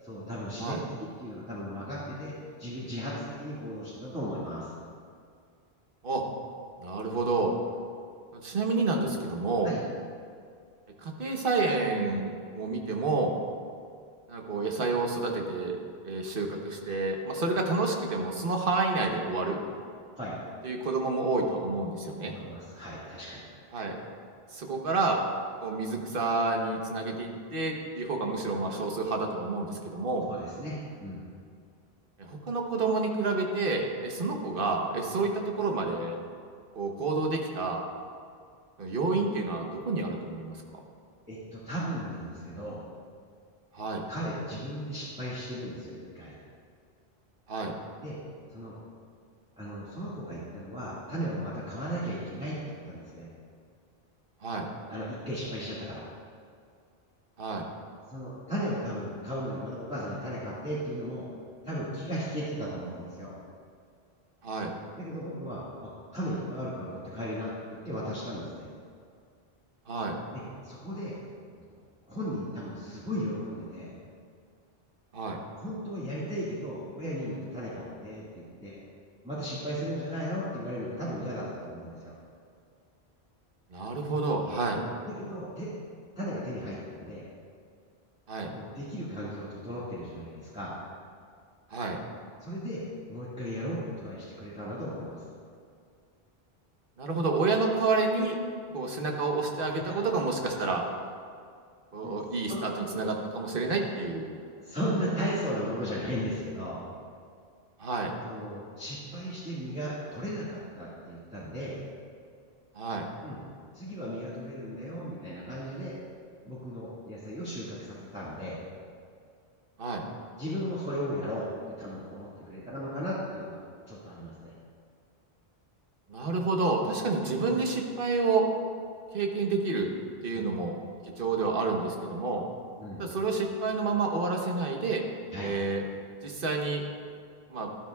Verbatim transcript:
その多分自然はい。体っていうのが多分分かってて、じぶ自発的に行動してたと思います。あ、なるほど。ちなみになんですけどはい。も、え、家庭菜園を見ても、なんかこう野菜を育てて、え、収穫して、ま、それが楽しくてもその範囲内で終わるはい。っていう子供も多いと思うんですよね。思います。はい、確かに。はい。そこから、こう水草に繋げていってっていう方がむしろ、ま、少数派だと思うんですけどもそうですね。うん。え、他の子供に比べて、え、その子が、え、そういったところまで、こう行動できた、その要因っていうのはどこにあると思いますか？えっと、多分なんですけど、はい。彼自分で失敗してるんですよ、いっかい。はい。で、その、あの、その子が言ったのは、種をまた買わなきゃいけないって言ったんですね。はい。あの、いっかい失敗しちゃったから。はい。その種を多分買うのに、またお母さんに種買ってっていうのも、多分気が引けてたと思うんですよ。はい。だけど僕は、あ、種いっぱいあるから持って帰りなって言って渡したんですね。はい。で、そこで、本人多分すごい喜んでてはい。ほんとはやりたいけど、親に言うと種買ってって言って、また失敗するんじゃないのって言われるの多分嫌だったと思うんですよ。なるほど、はい。だけど、て種が手に入ったんで、はい。もうできる環境整ってるじゃないですか。はい。それで、もういっかいやろうってトライしてくれたんだと思います。なるほど、親の代わりに、こう背中を押してあげたことがもしかしたら、こう、いいスタートに繋がったかもしれないっていうそんな大層なことじゃないんですけどはい。その、失敗して実が取れなかったって言ったんではい。うん、次は実が取れるんだよみたいな感じで、僕の野菜を収穫させたんではい。自分もそれをやろうって多分思ってくれたのかなっていうのはちょっとありますね。なるほど、確かに自分で失敗を経験できるっていうのも貴重ではあるんですけども、ただうん。それを失敗のまま終わらせないで、はい。ええ、実際に、ま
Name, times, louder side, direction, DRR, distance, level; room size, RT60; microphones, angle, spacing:
voice 1, 0.0-2.3 2.6-4.7 9.6-9.8 20.2-20.4 22.2-23.4 30.2-31.2 41.3-42.8 44.1-46.4 48.0-48.2 48.5-48.7 49.6-53.3 54.9-56.0 58.1-61.2 61.6-63.3 65.0-68.7 70.3-71.2 72.1-73.9 75.6-78.8 79.2-82.1 85.0-85.7 86.2-87.3 88.5-90.7 92.4-95.2 99.7-100.0 102.0-102.1 102.5-102.6 104.6-106.8 108.2-111.8 113.2-113.4 113.7-116.0 116.4-118.6 120.4-123.6 123.9-124.5 130.3-130.5 132.8-133.0 135.3-135.5, equal, 5° right, -10 dB, 1.8 m, -36 dB
voice 2, 6.8-7.5 8.4-9.7 11.0-13.3 14.3-15.8 16.0-19.6 20.6-22.3 23.7-24.0 24.5-25.2 25.6-30.3 32.2-36.2 36.7-37.8 38.8-40.6 43.7-44.0 47.5-47.7 54.4-54.7 57.4-57.7 64.4-64.7 69.9-70.2 75.1-75.4 83.7-84.8 88.3-88.5 91.7-92.0 97.0-98.4 98.7-100.8 101.9-104.4 107.8-108.1 112.7-113.1 119.8-120.0 126.1-128.4 129.1-130.0 130.2-130.8 131.2-132.4 133.0-135.0 135.4-135.8 136.2-136.9 137.5-137.7, right 3 dB, 60° right, 2 dB, 1.2 m, -29 dB
12.5 x 12.0 x 2.3 m, 2.2 s
omnidirectional pair, 1.1 m